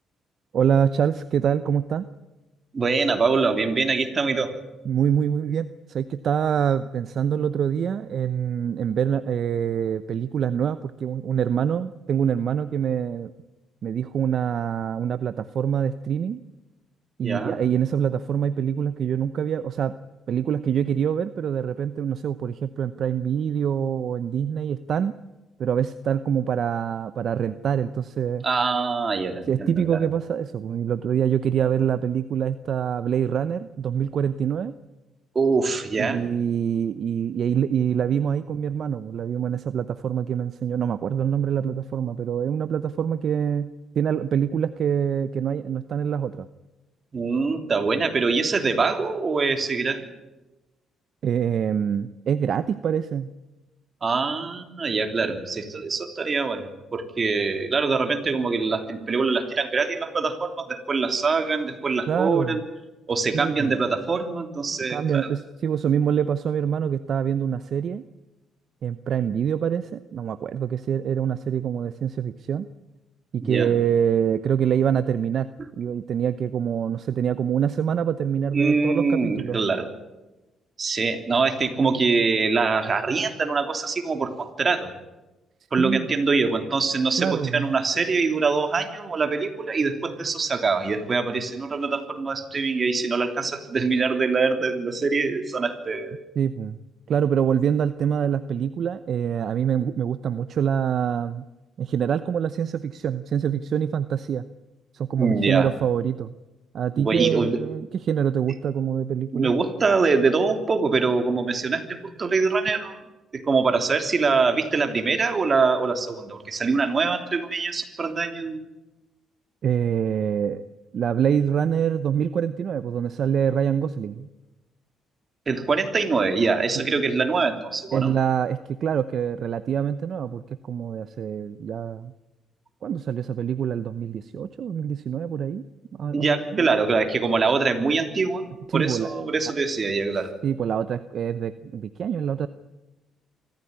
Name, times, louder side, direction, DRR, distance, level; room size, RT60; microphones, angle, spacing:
voice 1, 0.5-2.1 4.8-13.3 13.8-16.4 17.2-19.9 20.3-25.1 25.6-28.4 29.5-34.7 36.0-46.5 51.2-53.3 62.1-62.6 63.3-63.7 64.9-68.0 68.8-72.7 73.3-79.6 85.8-86.1 87.2-87.7 96.4-96.8 97.1-101.4 101.8-104.4 104.9-106.3 106.7-109.5 119.6-120.6 120.9-124.3 127.9-132.1 132.8-135.7 135.9-136.8 138.7-139.1 140.4-142.5, right 8 dB, 60° right, 12 dB, 0.8 m, -25 dB
voice 2, 2.7-4.5 17.2-17.6 28.4-30.0 35.3-36.2 47.1-50.1 54.0-62.6 63.1-65.3 73.4-73.7 78.5-79.9 80.8-84.9 85.7-96.1 105.2-105.7 107.0-107.6 109.3-113.0 113.3-118.6 125.5-128.1 136.1-138.4 138.7-140.3, right 4 dB, 40° right, 6 dB, 3.2 m, -24 dB
25.0 x 14.5 x 9.7 m, 1.1 s
cardioid pair, 90°, 0 cm